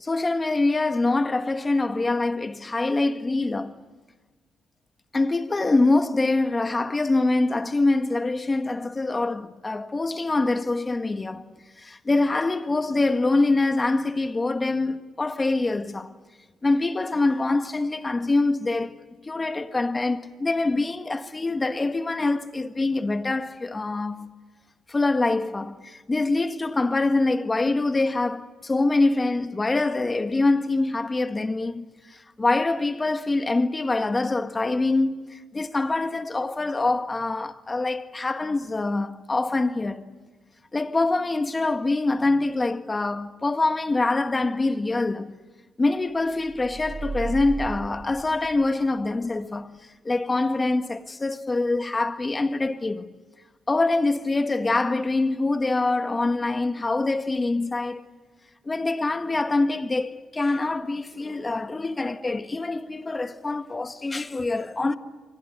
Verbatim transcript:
Social media is not reflection of real life, it's highlight reel. And people, most their uh, happiest moments, achievements, celebrations, and success are uh, posting on their social media. They rarely post their loneliness, anxiety, boredom, or failures. When people, someone constantly consumes their curated content, they may being a feel that everyone else is being a better, fu- uh, fuller life. This leads to comparison like why do they have so many friends? Why does everyone seem happier than me? Why do people feel empty while others are thriving? These comparisons offers of uh, uh, like happens uh, often here. Like performing instead of being authentic, like uh, performing rather than be real. Many people feel pressure to present uh, a certain version of themselves, uh, like confident, successful, happy, and productive. Over time, this creates a gap between who they are online, how they feel inside. When they can't be authentic, they cannot be feel uh, truly connected, even if people respond positively to your on.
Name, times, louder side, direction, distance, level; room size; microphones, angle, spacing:
voice 1, 0.0-3.7 5.1-11.4 11.8-16.1 16.6-18.9 19.3-24.3 24.9-40.1 40.7-45.3 45.8-49.8 50.0-53.1 53.7-58.0 58.6-64.9, left 2 dB, 25° left, 1.7 m, -24 dB
sound 1, 46.4-49.0, right 4 dB, 30° right, 1.4 m, -35 dB
28.5 x 24.5 x 8.1 m
cardioid pair, 90°, 0 cm